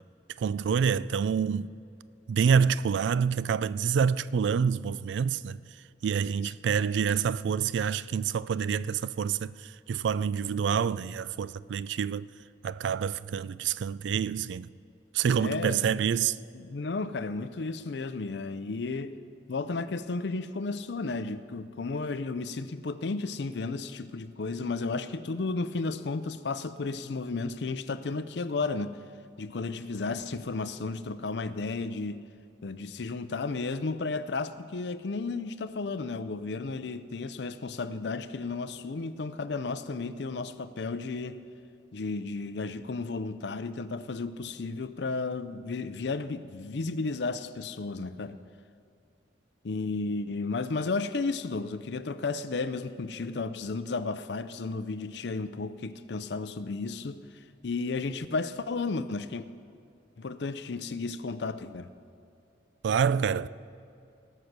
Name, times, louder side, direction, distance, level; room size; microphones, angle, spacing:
voice 1, 0.4-1.7 2.3-5.6 6.0-9.5 9.9-12.3 12.6-14.7 15.1-16.4 62.8-63.5, right 7 dB, 75° right, 0.3 m, -27 dB
voice 2, 15.4-15.9 16.5-19.2 19.5-29.0 29.4-32.2 32.6-41.4 41.9-48.4 49.6-57.2 57.6-59.5 60.2-61.9, left 3 dB, 65° left, 0.5 m, -33 dB
19.0 x 6.7 x 6.0 m
head